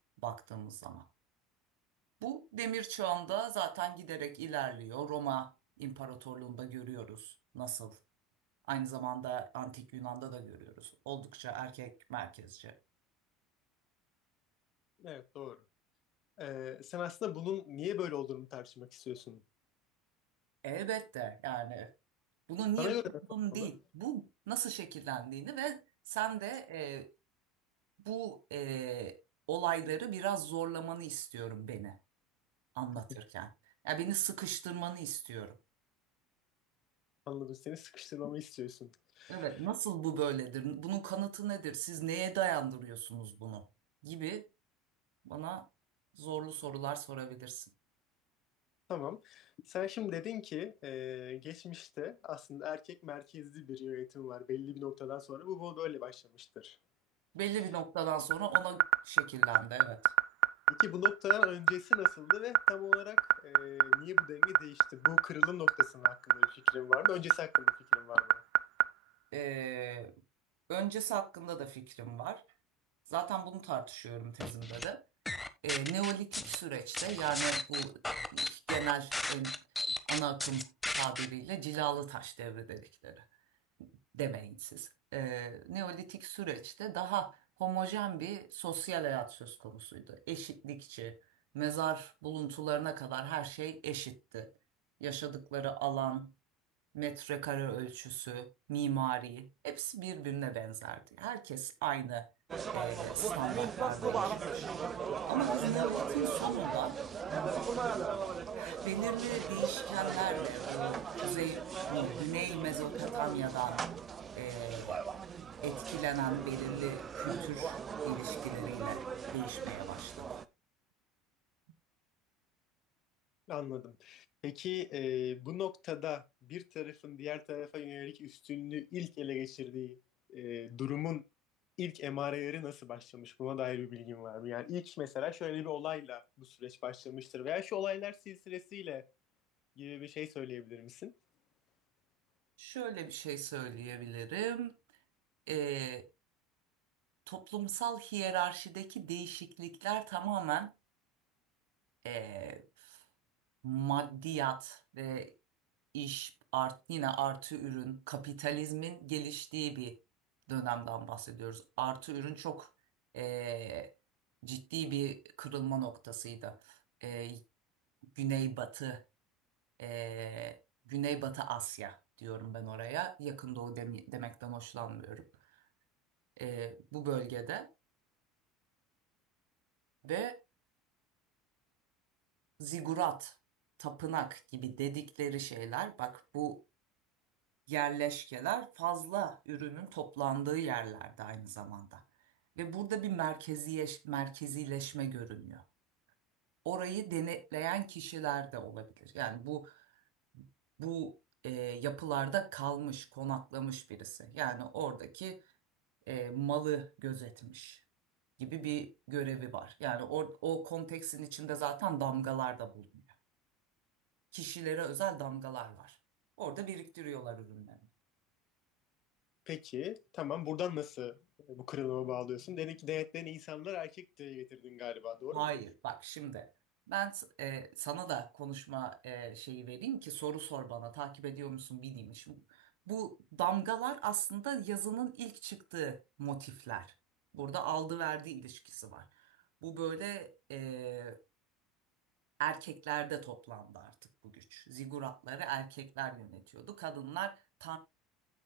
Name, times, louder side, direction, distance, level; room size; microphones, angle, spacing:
voice 1, 0.2-1.0 2.2-5.5 5.8-8.0 8.7-12.7 20.6-21.9 22.5-23.0 23.3-25.8 26.1-27.1 28.0-29.1 29.5-32.0 32.7-33.5 33.8-35.5 39.3-43.6 44.0-44.4 45.2-45.6 46.1-47.6 57.3-60.1 69.3-70.1 70.7-72.4 73.1-75.0 75.6-77.9 78.3-79.6 80.1-83.2 83.8-83.9 84.1-91.1 91.5-94.5 95.0-96.3 96.9-102.3 102.7-104.7 105.3-107.0 108.6-111.6 111.9-113.8 114.4-115.0 115.6-119.0 119.3-120.3 142.6-144.7 145.5-146.0 147.3-150.7 152.0-153.0 153.6-155.3 155.9-159.9 160.5-162.7 163.1-163.9 164.4-167.4 168.2-169.0 169.8-170.6 170.9-175.2 176.4-177.7 180.0-180.4 182.6-183.3 183.8-186.6 187.7-192.0 192.6-195.6 196.6-199.8 200.4-200.5 200.8-201.1 201.4-205.4 206.1-207.8 208.4-213.0 214.3-215.9 216.4-217.8 225.3-226.5 226.9-236.9 237.3-239.0 239.6-241.2 242.4-243.9 244.2-247.4 247.6-247.8, right 11 dB, 85° right, 1.3 m, -37 dB
voice 2, 15.0-15.6 16.4-19.4 22.8-23.0 23.5-23.7 32.9-33.0 37.3-39.5 48.9-56.8 60.7-68.4 123.5-130.0 130.3-131.2 131.8-139.0 139.8-141.1 219.5-221.2 221.5-225.5, left 11 dB, 55° left, 1.0 m, -40 dB
sound 1, 58.3-68.8, right 23 dB, 70° right, 0.4 m, -23 dB
sound 2, 74.4-74.9 75.3-76.6 76.9-81.3, left 2 dB, 10° left, 1.3 m, -36 dB
sound 3, 102.5-120.4, right 7 dB, 35° right, 0.8 m, -38 dB
16.0 x 5.9 x 2.3 m
supercardioid pair, 95°, 0 cm